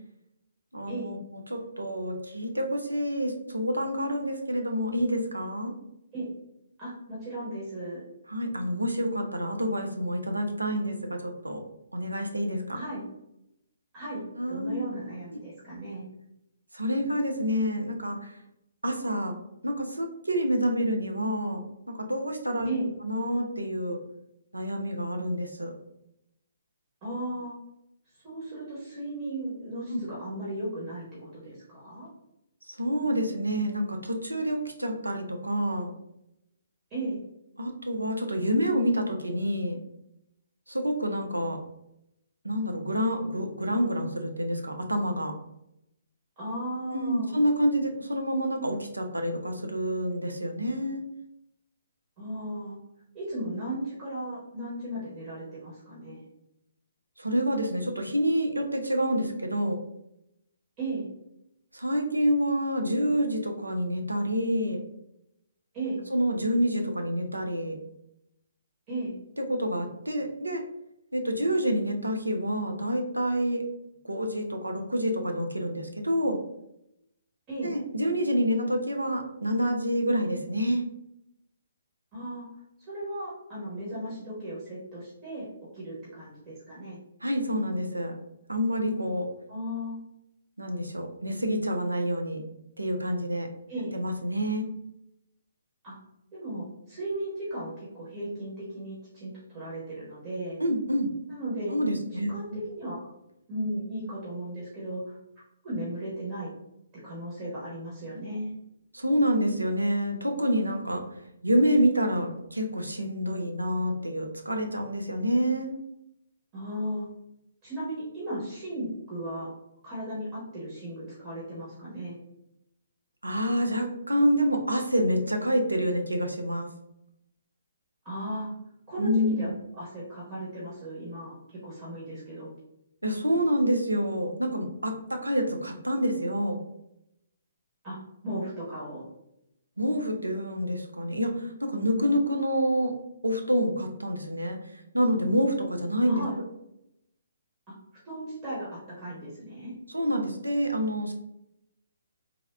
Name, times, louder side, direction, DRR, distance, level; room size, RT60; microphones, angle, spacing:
voice 1, 0.7-5.7 8.3-11.6 11.9-12.8 14.4-14.8 16.7-18.3 18.8-22.7 23.0-24.0 24.5-25.7 29.9-30.0 32.7-35.9 37.6-39.8 40.7-41.6 42.4-45.3 46.9-51.0 57.2-59.8 61.7-64.8 66.1-67.8 69.4-70.6 71.1-73.6 74.0-76.4 77.6-80.8 87.2-88.1 88.5-89.3 90.6-92.4 92.8-93.5 93.9-94.7 100.6-101.1 101.7-102.3 108.9-111.0 111.4-115.7 123.2-126.7 129.0-129.5 133.0-136.6 139.8-142.9 143.2-144.6 144.9-146.2 149.9-151.1, equal, 85° right, 4 dB, 0.5 m, -27 dB
voice 2, 6.8-8.0 12.7-13.0 13.9-14.2 14.5-16.0 22.6-22.9 27.0-27.5 28.2-32.1 36.9-37.2 46.4-47.4 52.2-52.8 53.1-56.3 60.8-61.1 65.7-66.0 68.9-69.1 77.5-77.7 82.1-82.5 82.9-85.5 85.7-87.0 89.5-90.0 93.7-93.9 95.8-96.0 96.3-100.6 101.3-101.7 102.1-103.1 103.5-105.2 105.6-106.5 107.0-108.5 116.5-117.1 117.6-119.5 119.8-122.2 128.0-128.5 128.9-129.5 129.8-132.5 137.8-138.0 138.2-139.0 146.1-146.4 148.0-149.7, right 1 dB, 30° right, -8 dB, 1.1 m, -36 dB
3.4 x 2.2 x 2.3 m, 0.82 s
figure-of-eight pair, 130°, 0 cm